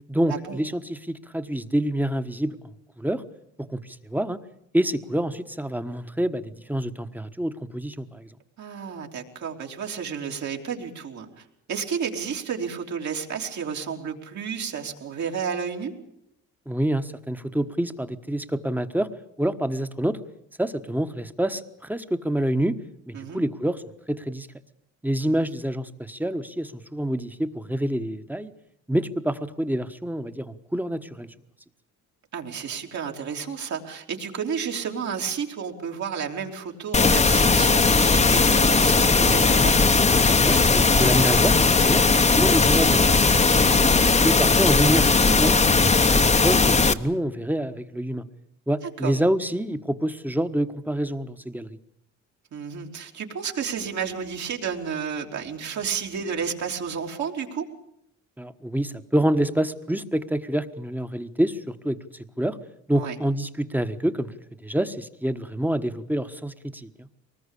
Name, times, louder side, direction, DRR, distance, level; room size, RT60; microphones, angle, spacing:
voice 1, 0.1-2.6 3.0-3.2 3.6-4.4 4.7-8.3 16.7-19.1 19.4-20.2 20.6-22.8 23.1-24.5 25.0-28.5 28.9-31.3 40.4-43.4 43.8-43.9 44.2-45.6 46.0-48.2 48.7-51.8 58.4-62.6 62.9-64.3 64.6-67.1, right 1 dB, 5° right, 10 dB, 1.3 m, -27 dB
voice 2, 8.6-15.9 23.1-23.4 25.2-25.4 32.3-39.7 49.0-49.2 52.5-57.7 62.9-63.2, right 7 dB, 65° right, 1 dB, 3.5 m, -31 dB
sound 1, 36.9-46.9, left 4 dB, 20° left, 1.1 m, -18 dB
24.0 x 20.0 x 8.4 m, 0.73 s
cardioid pair, 90°, 30 cm